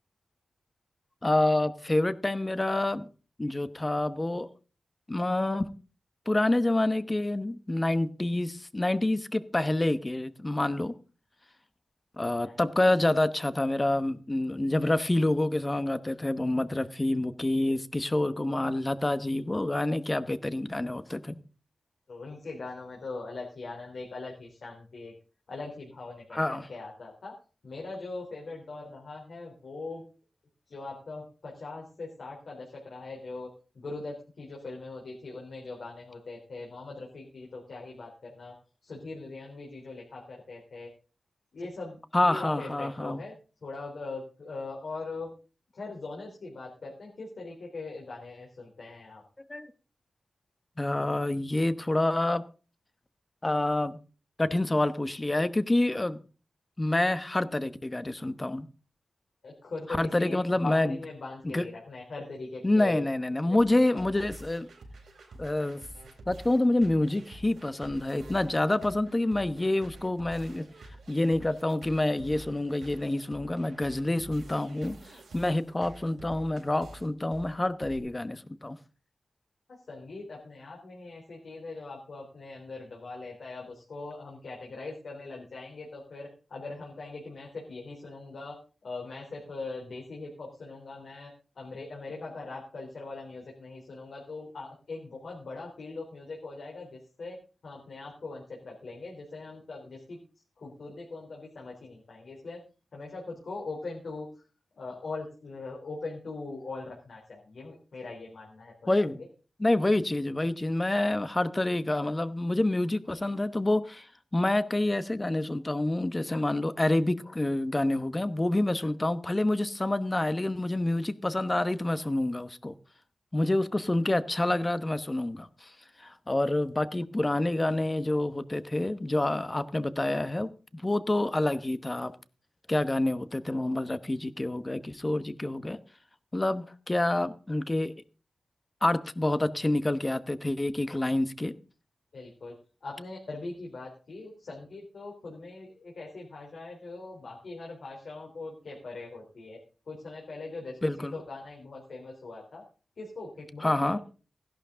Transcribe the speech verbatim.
अ, favourite time मेरा जो था वो म पुराने ज़माने के नाइंटीज़ नाइंटीज़ के पहले के मान लो। अ, तब का ज़्यादा अच्छा था मेरा उम, जब रफ़ी लोगों के सॉन्ग आते थे, मोहम्मद रफ़ी, मुकेश, किशोर कुमार, लता जी, वो गाने क्या बेहतरीन गाने होते थे। तो उनके गानों में तो अलग ही आनंद, एक अलग ही शांति, एक अलग ही भाव निकल कर हाँ। के आता था। मेरा जो फ़ेवरेट दौर रहा है वो जो आपका पचास से साठ का दशक रहा है, जो गुरुदत्त की जो फ़िल्में होती थी, उनमें जो गाने होते थे, मोहम्मद रफ़ी की तो क्या ही बात करना, सुधीर लुधियानवी जी जो लिखा करते थे, ये सब हाँ, मेरा हाँ, हाँ, फ़ेवरेट वो हाँ। है। थोड़ा ग अ, और ख़ैर जॉनर्स की बात करते हैं, किस तरीके के गाने सुनते हैं आप? अ, ये थोड़ा अ, कठिन सवाल पूछ लिया है क्योंकि अ, मैं हर तरह के गाने सुनता हूँ। खुद को हर किसी तरह के मतलब मैं बाउंड्री में बांध के ग नहीं रखना है, हर तरीके के नहीं, नहीं, नहीं, नहीं, मुझे मुझे स अ, सच कहूँ तो मुझे म्यूज़िक ही पसंद है। इतना ज़्यादा पसंद है कि मैं ये उसको मैं ये नहीं करता हूँ कि मैं ये सुनूँगा, ये नहीं सुनूँगा। मैं ग़ज़लें सुनता हूँ, मैं हिप हॉप सुनता हूँ, मैं रॉक सुनता हूँ, मैं हर तरह के गाने सुनता हूँ। हाँ, संगीत अपने आप में ही ऐसी चीज़ है जो आपको अपने अंदर डुबा लेता है। अब उसको हम कैटेगराइज़ करने लग जाएँगे तो फिर अगर हम कहेंगे कि मैं सिर्फ़ यही सुनूँगा, अ, मैं सिर्फ़ देसी हिप हॉप सुनूँगा, मैं अमरी अमेरिका का रैप कल्चर वाला म्यूज़िक नहीं सुनूँगा, तो अ, एक बहुत बड़ा फ़ील्ड ऑफ म्यूज़िक हो जाएगा जिससे हम अपने आप को वंचित रख लेंगे, जिसे हम कब जिसकी खूबसूरती को हम कभी समझ ही नहीं पाएँगे। इसलिए हमेशा खुद को open to a, all a, open to all रखना चाहिए। मेरा ये मानना है वही पर्सनली। नहीं, वही चीज़ वही चीज़ मैं हर तरह का मतलब मुझे म्यूजिक पसंद है तो वो मैं कई ऐसे गाने सुनता हूँ जैसे मान लो अरेबिक गाने हो गए वो भी मैं सुनता हूँ भले मुझे समझ ना आए लेकिन मुझे म्यूजिक पसंद आ रही तो मैं सुनूंगा उसको। मुझे उसको सुन के अच्छा लग रहा है तो मैं सुनूंगा। और बाकी पुराने गाने जो होते थे जो आ, आपने बताया है वो तो अलग ही था। आप क्या गाने होते थे मोहम्मद रफ़ी जी के हो गए किशोर जी के हो गए मतलब क्या उनके अर्थ बहुत अच्छे निकल के आते थे एक एक लाइंस के। बिल्कुल, आपने अरबी की बात की, संगीत तो खुद में एक ऐसी भाषा है जो बाकी हर भाषाओं को के परे होती है। कुछ समय पहले जो बिल्कुल। डेस्पासितो गाना एक बहुत फ़ेमस हुआ था, किसको कि बहुत हाँ, हाँ।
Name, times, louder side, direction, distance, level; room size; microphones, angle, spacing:
voice 1, 1.2-3.1 3.4-4.5 5.1-5.7 6.3-10.9 12.2-21.4 26.3-26.7 42.1-43.2 49.5-49.7 50.8-52.4 53.4-54.0 54.4-56.2 56.8-58.7 60.0-61.0 61.5-61.6 62.6-64.7 65.4-65.8 66.3-70.7 71.1-75.0 75.3-78.8 108.9-109.2 109.6-114.1 114.3-122.7 123.3-125.7 126.0-132.1 132.7-135.8 136.3-137.9 138.8-141.5 150.8-151.1 153.6-154.0, left 1 dB, 20° left, 0.9 m, -27 dB
voice 2, 22.1-25.1 25.5-27.3 27.6-30.0 30.7-38.5 38.8-40.9 41.5-43.3 43.6-45.3 45.7-49.2 59.4-63.1 63.5-63.8 64.1-64.2 79.7-88.6 88.8-97.4 97.6-100.2 100.6-102.6 102.9-104.3 104.7-109.3 142.1-142.5 142.8-149.6 149.9-150.8 151.1-152.6 153.0-154.0, left 3 dB, 65° left, 3.5 m, -41 dB
sound 1, 63.6-78.0, right 2 dB, 90° right, 4.2 m, -48 dB
16.0 x 11.5 x 3.7 m
wide cardioid pair, 100°, 0 cm